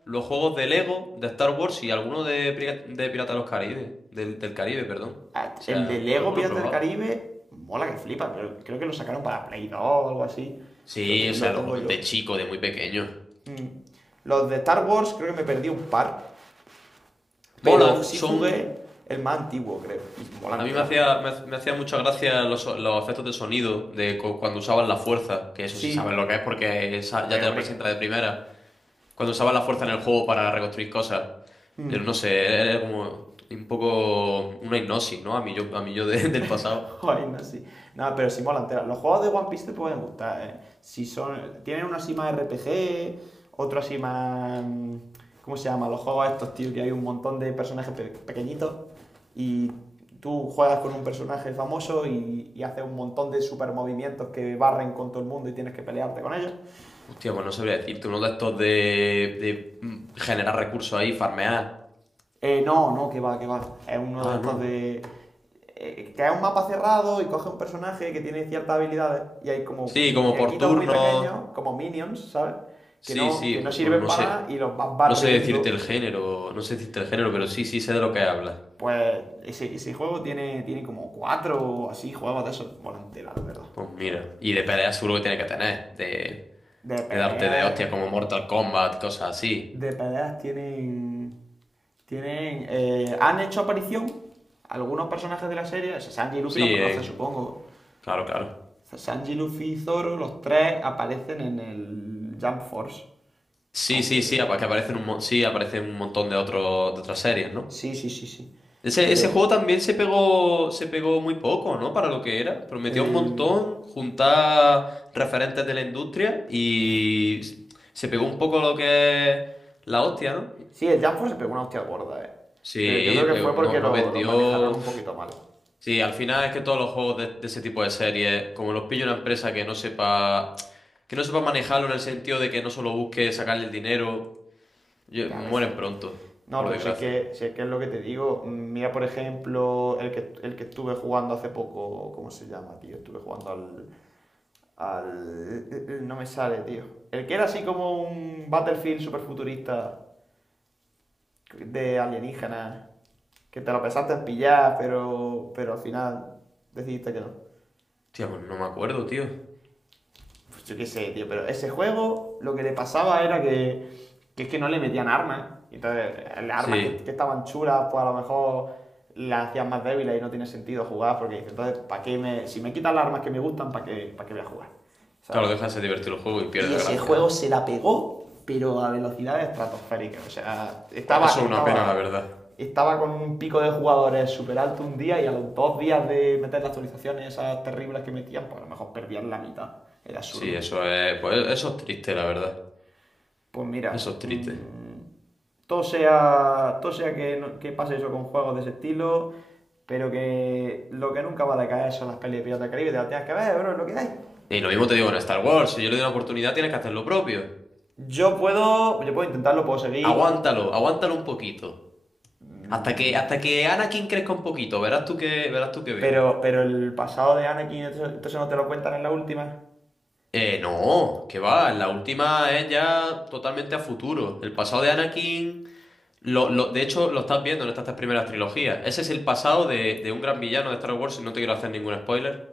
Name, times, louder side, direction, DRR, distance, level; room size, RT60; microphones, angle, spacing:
voice 1, 0.1-3.9 4.1-5.2 5.7-6.8 10.9-13.1 17.6-18.6 20.6-28.4 29.2-31.2 31.9-33.1 33.5-36.8 57.2-61.7 64.2-64.6 69.9-71.3 73.0-74.3 75.1-78.6 83.8-86.4 87.1-89.6 96.5-97.2 98.1-98.5 103.7-107.6 108.8-117.5 118.0-119.4 119.9-120.5 122.6-125.0 125.8-130.5 131.1-134.2 135.1-136.1 136.6-136.9 158.1-159.3 166.7-166.9 175.3-176.9 181.1-182.2 190.3-192.5 193.9-194.6 204.5-207.5 210.0-211.7 212.7-216.1 220.3-225.6 226.2-232.3, left 2 dB, 45° left, 6 dB, 0.3 m, -25 dB
voice 2, 5.3-7.2 7.5-10.5 11.1-12.0 13.5-13.7 14.2-16.9 17.6-18.6 19.1-20.9 25.7-26.1 27.3-27.7 31.8-32.0 36.4-36.6 37.0-40.6 40.9-43.2 43.6-45.0 45.4-48.8 49.4-49.7 50.2-57.2 62.4-65.2 65.8-72.6 73.1-75.7 78.8-83.7 86.8-87.8 89.7-91.3 92.1-94.2 94.7-97.5 98.9-103.0 103.9-104.3 107.7-108.4 109.1-109.3 112.9-113.5 120.8-122.3 122.9-125.3 135.3-135.5 136.5-143.8 144.8-146.9 147.1-149.9 151.5-152.8 153.6-156.2 156.7-157.3 160.5-163.9 164.4-166.9 167.2-168.7 169.2-174.7 175.3-175.5 176.6-178.1 178.5-181.9 182.8-189.7 190.1-190.6 193.5-195.0 195.7-199.3 199.9-204.3 208.0-210.2 212.4-213.2 216.0-219.5, right 2 dB, 35° right, 6 dB, 0.4 m, -26 dB
3.3 x 2.4 x 3.0 m, 0.73 s
wide cardioid pair, 95°, 0 cm